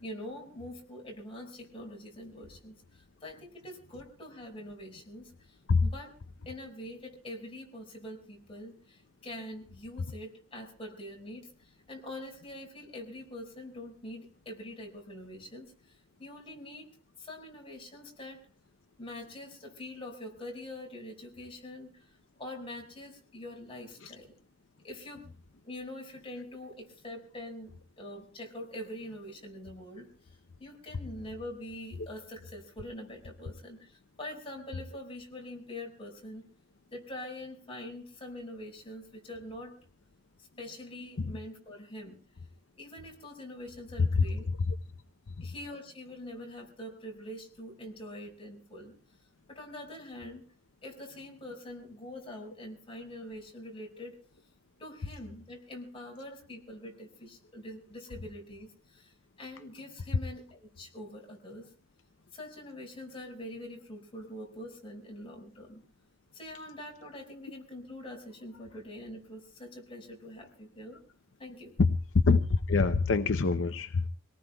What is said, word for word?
you know, move to advanced technologies and versions. So I think it is good to have innovations, but in a way that every possible people can use it as per their needs. And honestly, I feel every person don't need every type of innovations. You only need some innovations that matches the field of your career, your education, or matches your lifestyle. If you you know if you tend to accept and uh, check out every innovation in the world, you can never be a successful and a better person. For example, if a visually impaired person, they try and find some innovations which are not specially meant for him, even if those innovations are great, he or she will never have the privilege to enjoy it in full. But on the other hand, if the same person goes out and find innovation related to him that empowers people with defic- dis- disabilities and gives him an edge over others, such innovations are very, very fruitful to a person in long term. So, yeah, on that note, I think we can conclude our session for today, and it was such a pleasure to have you here. Thank you. Yeah, thank you so much.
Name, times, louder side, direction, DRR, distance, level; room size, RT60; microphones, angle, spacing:
voice 1, 0.0-5.6 5.8-6.1 6.5-15.7 16.2-16.9 17.2-18.4 19.0-22.0 22.4-24.3 24.8-25.3 25.6-36.4 36.9-39.8 40.6-42.2 42.8-44.4 45.4-48.9 49.5-50.5 50.8-54.2 54.8-59.1 59.4-61.7 62.3-65.8 66.3-71.0 71.4-71.7, left 1 dB, 30° left, 0 dB, 5.3 m, -44 dB
voice 2, 72.3-74.1, left 4 dB, 75° left, 8 dB, 0.6 m, -25 dB
26.0 x 18.5 x 2.3 m, 0.39 s
head